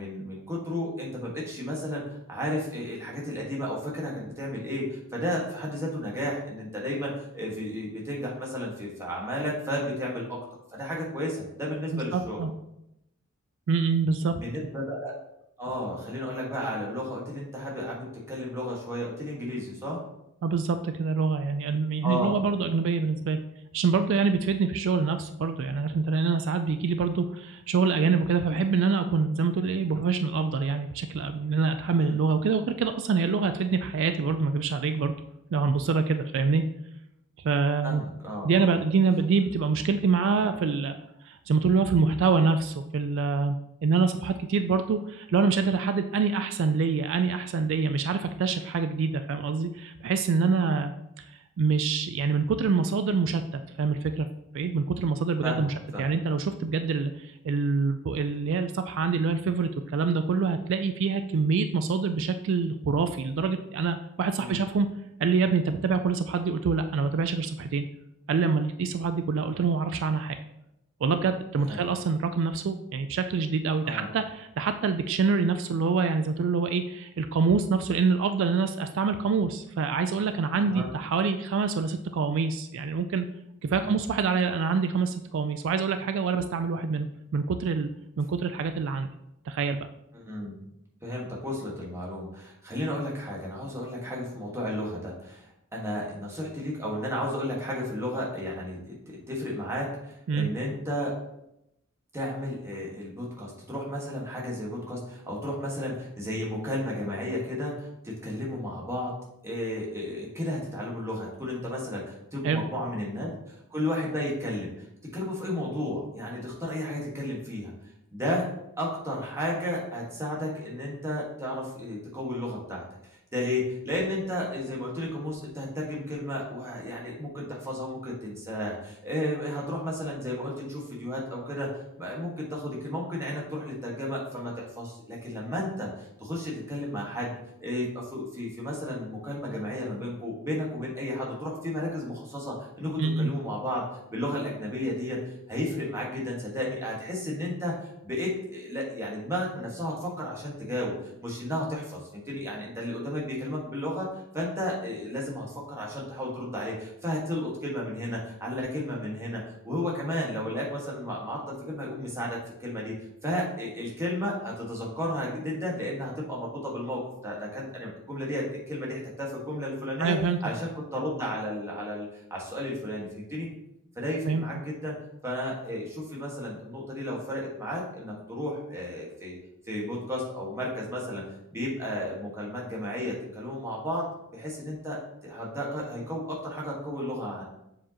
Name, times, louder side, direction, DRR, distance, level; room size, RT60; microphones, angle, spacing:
voice 1, 0.0-10.4 10.7-12.4 14.3-15.1 15.6-20.0 22.0-22.4 32.0-32.2 37.8-38.7 55.4-56.0 64.4-64.6 71.6-71.8 73.8-74.1 80.6-80.9 83.8-83.9 90.1-90.5 91.0-101.1 102.1-109.1 109.4-114.9 115.1-117.7 118.1-118.5 118.8-137.3 137.6-162.9 163.2-170.2 170.4-173.5 173.9-174.9 175.2-179.4 179.6-181.2 181.5-185.0 185.2-187.4, left 1 dB, 15° right, -4 dB, 1.6 m, -33 dB
voice 2, 11.9-12.5 13.7-14.4 20.4-23.4 23.7-35.1 35.5-36.6 37.4-38.0 38.4-41.0 41.2-54.3 54.5-64.9 65.2-67.9 68.3-70.4 71.0-83.3 83.6-87.9 88.2-89.1 89.5-89.9 100.3-100.5 112.4-112.6 143.0-143.3 170.0-170.4 174.3-174.5, right 5 dB, 65° right, 9 dB, 0.3 m, -26 dB
7.1 x 4.9 x 2.9 m, 0.84 s
head